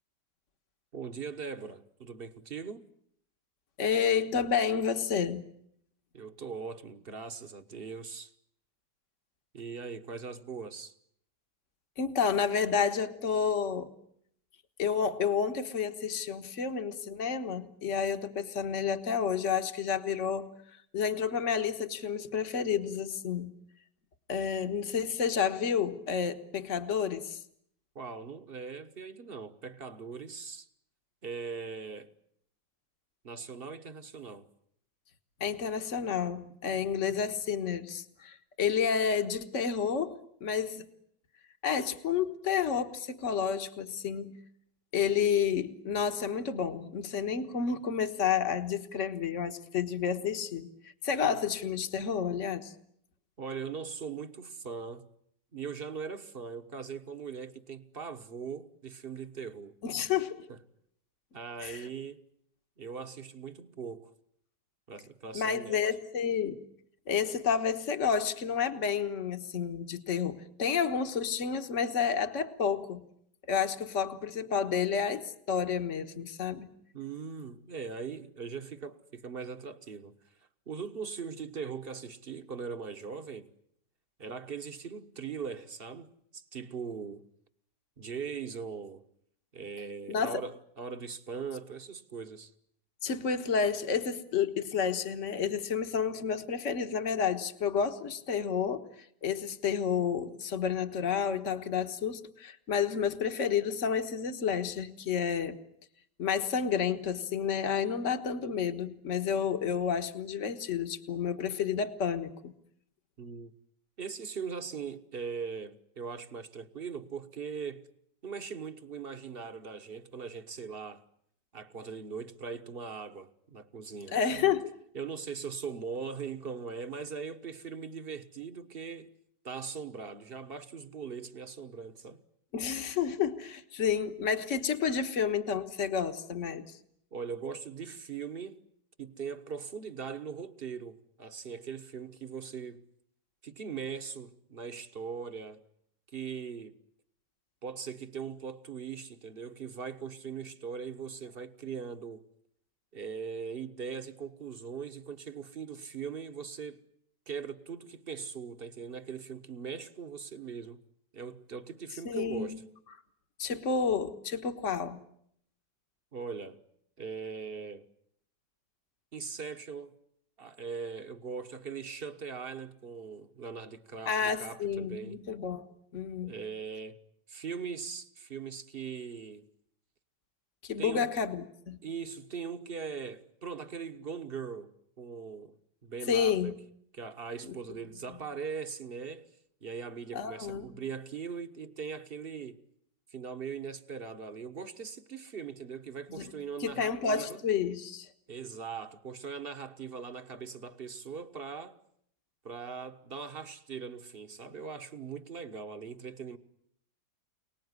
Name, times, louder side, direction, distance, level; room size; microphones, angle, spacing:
voice 1, 0.9-2.9 6.1-8.3 9.5-10.9 27.9-30.7 31.2-32.1 33.2-34.5 37.1-37.2 51.2-51.3 53.4-55.1 55.5-59.8 60.5-60.6 61.3-62.2 62.8-64.1 64.9-65.9 76.9-80.2 80.7-83.5 84.2-87.3 88.0-89.0 89.5-92.5 113.2-113.5 114.0-117.9 118.2-121.0 121.5-124.5 124.9-129.1 129.4-132.2 137.1-138.6 139.0-142.8 143.4-145.6 146.1-146.8 147.6-152.2 152.9-156.8 157.3-160.8 161.1-162.6 166.1-166.6 167.0-167.9 169.1-169.9 170.4-175.2 176.2-177.0 177.3-179.5 180.8-181.1 181.8-185.6 185.8-186.5 186.9-189.3 189.6-192.6 193.1-197.4 198.3-201.8 202.4-206.4, right 6 dB, 35° right, 1.3 m, -40 dB
voice 2, 3.8-5.4 12.0-13.9 14.8-20.5 20.9-23.5 24.3-27.4 35.4-40.9 41.6-44.4 44.9-50.7 51.0-52.7 59.8-60.5 61.6-61.8 65.3-66.6 67.1-73.0 73.5-76.7 90.1-90.4 93.0-98.8 99.2-105.6 106.2-112.5 124.1-124.7 132.5-136.7 162.0-162.6 163.4-165.0 174.1-175.7 175.9-176.3 180.6-181.8 186.1-186.5 187.5-187.6 190.1-190.7 196.1-196.3 196.6-198.1, left 7 dB, 50° left, 1.7 m, -30 dB
29.0 x 19.0 x 9.7 m
omnidirectional pair, 1.8 m